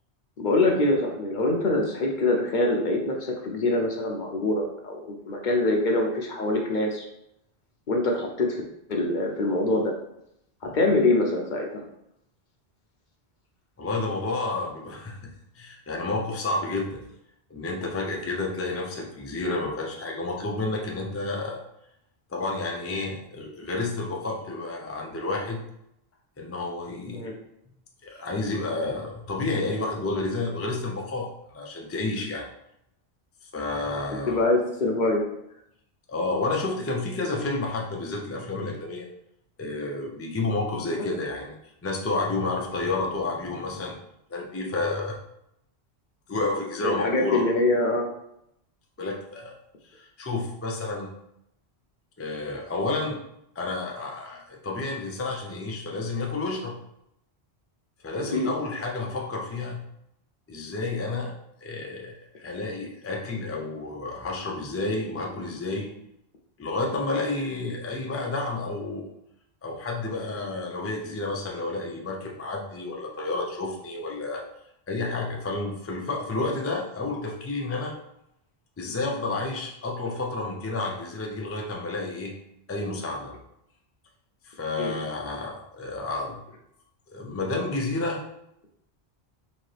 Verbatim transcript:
بقول لك ايه يا صاحبي، لو انت صحيت كده تخيل لقيت نفسك في جزيرة مثلا مهجورة او في مكان زي كده ومفيش حواليك ناس، وانت اتحطيت في ال- في الموضوع ده، هتعمل ايه مثلا ساعتها؟ والله ده موضوع بيبقى يعني موقف صعب جدا. ان انت فجأة كده تلاقي نفسك في جزيرة ما فيهاش حاجة ومطلوب منك ان انت طبعا يعني ايه، غريزة البقاء بتبقى عند الواحد ان هو ي- مم. عايز يبقى طبيعي. اي واحد جوه غريزة غريزة البقاء عشان تعيش يعني. ف بتبقى عايز تسرفايف. اه وانا شفت كان في كذا فيلم حتى بالذات الافلام الاجنبية، آه، بيجيبوا موقف زي كده، يعني ناس تقع بيهم، عارف، طيارة تقع بيهم مثلا، مش عارف ايه، فوقعوا في جزيرة الحاجات مهجورة. اللي هي اه بالك، شوف مثلا، آه، اولا انا ع- طبيعي الانسان عشان يعيش فلازم ياكل ويشرب. فلازم اكيد. اول حاجه هفكر فيها ازاي انا آه، هلاقي اكل، او هشرب ازاي وهاكل ازاي لغايه اما الاقي اي بقى دعم، او او حد بقى، لو هي جزيره مثلا، لو الاقي مركب معدي ولا طياره تشوفني ولا اي حاجه. ففي الف... في الوقت ده اول تفكيري ان انا ازاي افضل عايش اطول فتره ممكنه على الجزيره دي لغايه اما الاقي ايه، اي مساعده. ف مم. ما دام جزيره،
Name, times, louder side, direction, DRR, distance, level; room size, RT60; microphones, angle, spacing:
voice 1, 0.4-5.0 5.3-7.1 7.9-8.6 8.9-10.0 10.7-11.8 27.1-27.3 34.3-35.2 46.8-48.1 58.1-58.5 84.8-84.9, left 2 dB, 55° left, 1 dB, 0.7 m, -24 dB
voice 2, 13.8-17.0 17.5-21.6 22.3-25.6 26.4-27.3 28.0-31.3 31.5-32.5 33.5-34.4 36.1-39.1 39.6-41.5 41.8-43.9 44.3-45.2 46.3-47.4 49.0-49.5 49.9-51.1 52.2-53.2 53.6-56.7 58.0-59.8 60.5-61.3 61.6-65.9 66.6-69.0 69.6-74.4 74.9-77.9 78.8-82.3 82.7-83.3 84.4-86.4 87.1-88.2, left 2 dB, 20° left, -1 dB, 0.4 m, -30 dB
4.1 x 2.7 x 3.2 m, 0.79 s
omnidirectional pair, 1.1 m